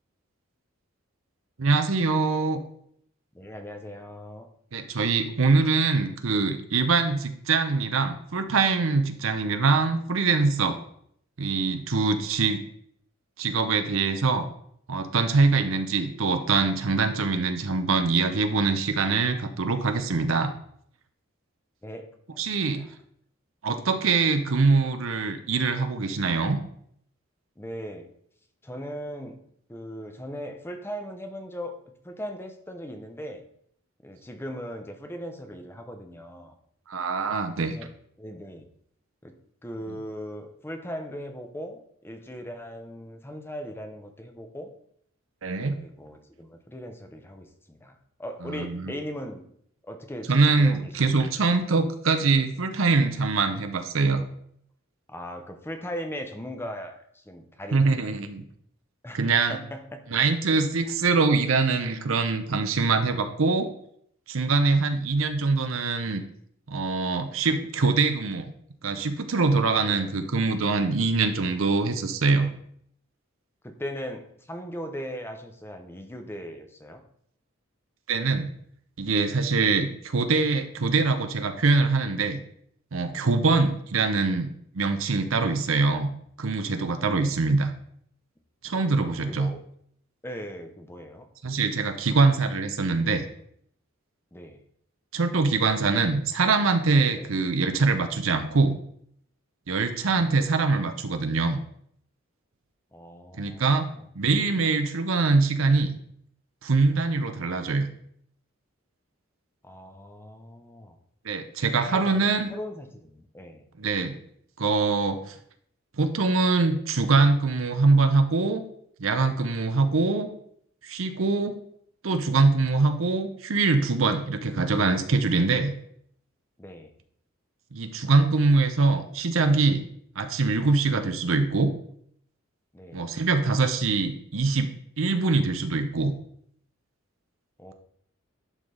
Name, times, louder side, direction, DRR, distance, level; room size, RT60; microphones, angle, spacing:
voice 1, 1.6-2.6 4.7-10.8 11.4-12.6 13.4-14.5 14.9-20.5 22.4-22.9 23.6-26.6 36.9-37.8 45.4-45.8 48.4-48.9 50.3-54.2 57.7-58.4 59.1-59.6 60.1-63.7 64.3-66.2 66.7-68.5 68.8-72.5 78.1-78.5 79.0-82.4 82.9-84.5 84.7-86.1 86.4-87.7 88.6-89.5 91.4-93.2 95.1-98.8 99.7-101.6 103.3-103.9 104.2-105.9 106.6-107.9 111.2-112.5 113.8-114.1 114.6-115.4 116.0-118.6 119.0-120.3 120.8-121.6 122.0-125.7 127.7-129.8 130.2-131.7 132.9-136.1, right 4 dB, 70° right, 8 dB, 0.7 m, -23 dB
voice 2, 3.3-4.5 21.8-23.0 24.8-25.0 27.6-28.1 28.6-29.4 29.7-31.8 32.0-33.4 34.0-36.6 37.7-37.9 38.2-38.7 39.2-39.4 39.6-44.7 45.8-49.5 49.8-51.1 55.1-58.0 59.0-59.2 59.5-60.0 60.9-61.0 69.7-70.1 73.6-77.0 83.2-83.4 88.6-88.9 89.2-89.6 90.2-91.3 94.3-94.6 97.1-97.3 99.7-99.9 102.9-104.0 109.6-111.0 111.9-113.7 126.6-126.9 132.7-133.1 137.6-137.7, equal, 10° left, 6 dB, 0.7 m, -39 dB
11.0 x 3.9 x 3.3 m, 0.66 s
head